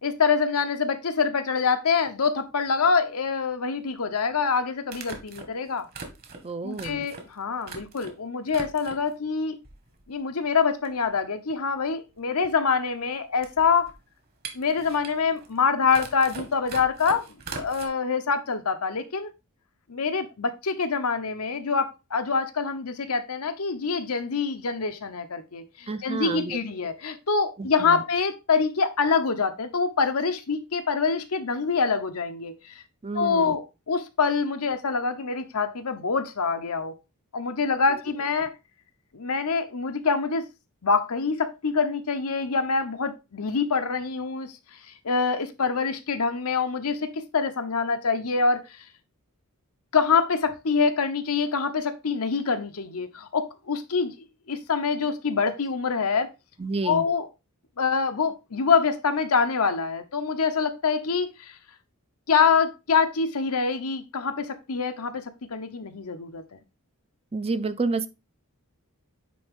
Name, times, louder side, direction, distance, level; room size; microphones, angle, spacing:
voice 1, 0.0-5.8 6.6-9.6 10.1-13.9 14.5-17.3 17.5-19.3 19.9-32.8 33.1-36.9 37.3-38.5 39.1-40.5 40.8-44.5 45.0-48.8 49.9-54.1 54.5-56.3 56.8-57.3 57.8-61.5 62.3-65.2 65.5-66.6, left 5 dB, 75° left, 0.9 m, -25 dB
sound 1, 2.0-2.1 3.9-4.0 4.9-8.2 8.5-9.2 9.6-10.3 10.5-10.6 10.8-17.9, right 4 dB, 45° right, 1.6 m, -42 dB
voice 2, 6.4-7.1 25.9-26.6 27.6-28.0 33.0-33.6 56.6-57.1 67.3-68.1, right 3 dB, 25° right, 0.5 m, -30 dB
9.4 x 3.5 x 3.6 m
head